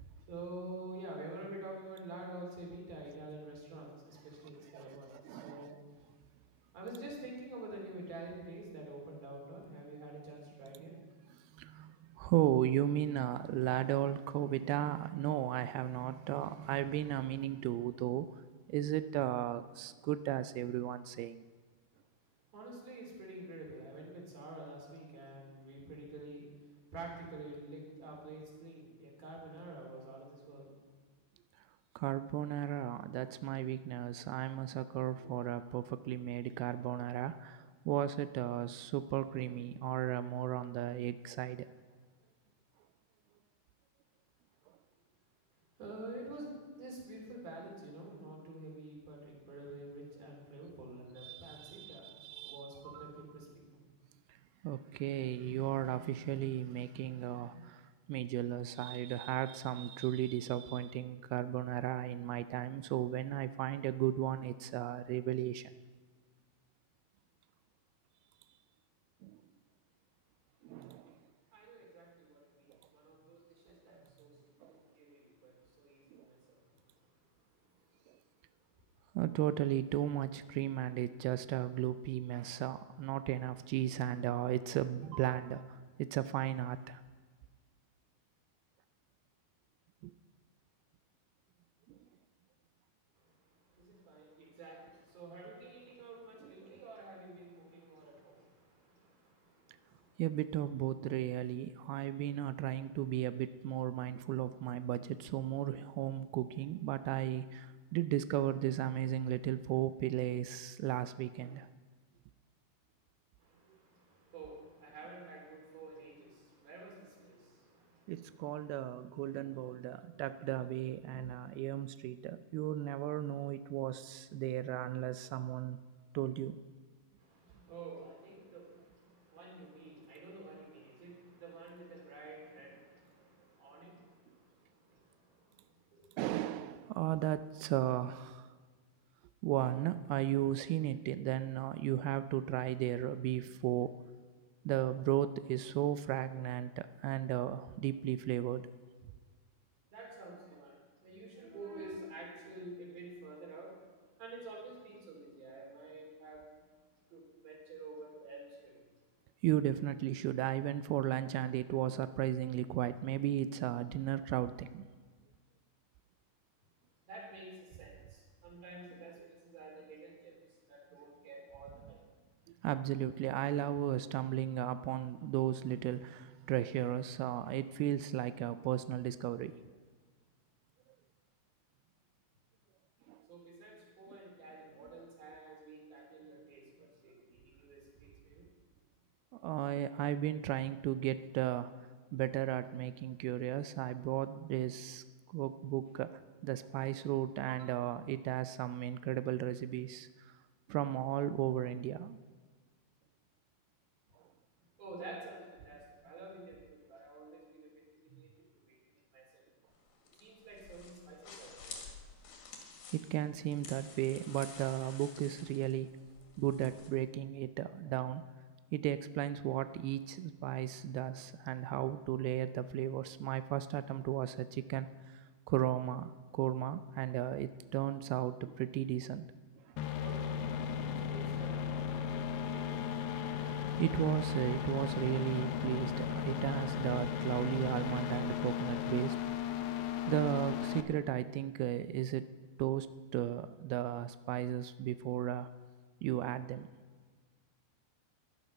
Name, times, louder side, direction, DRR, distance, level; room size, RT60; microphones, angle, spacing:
voice 1, 0.3-5.7 6.7-10.9 22.5-26.4 26.9-30.8 45.8-46.5 46.8-52.0 52.4-53.6 71.5-76.6 93.2-93.3 93.7-100.2 113.4-118.8 127.2-136.1 149.9-153.7 154.2-156.4 157.1-158.8 167.1-172.0 183.3-188.4 204.8-208.8 209.1-209.5 210.1-211.8 229.9-230.4 230.9-233.0, right 2 dB, 60° right, -1 dB, 5.0 m, -49 dB
voice 2, 4.7-5.8 10.9-11.0 11.6-18.3 18.7-21.4 32.0-41.7 51.2-53.1 54.6-57.8 58.1-65.7 69.2-69.4 70.6-71.1 74.6-74.7 76.1-76.3 79.2-87.0 90.0-90.1 91.9-92.0 96.4-96.5 100.2-111.7 118.1-125.8 126.1-126.6 136.2-138.5 139.4-144.0 144.7-148.7 159.4-164.9 172.6-179.5 183.1-183.2 189.3-191.7 192.1-195.0 195.3-196.1 196.4-200.1 200.7-202.2 212.9-215.9 216.4-218.2 218.7-229.3 229.9-230.0 233.3-239.2 240.1-242.3 242.6-245.5 246.0-246.7, right 13 dB, 85° right, 13 dB, 2.2 m, -35 dB
sound 1, 209.7-216.9, left 5 dB, 60° left, 3.5 m, -52 dB
sound 2, 229.8-240.8, left 8 dB, 80° left, 2.6 m, -36 dB
14.5 x 11.5 x 5.5 m, 1.5 s
omnidirectional pair, 4.9 m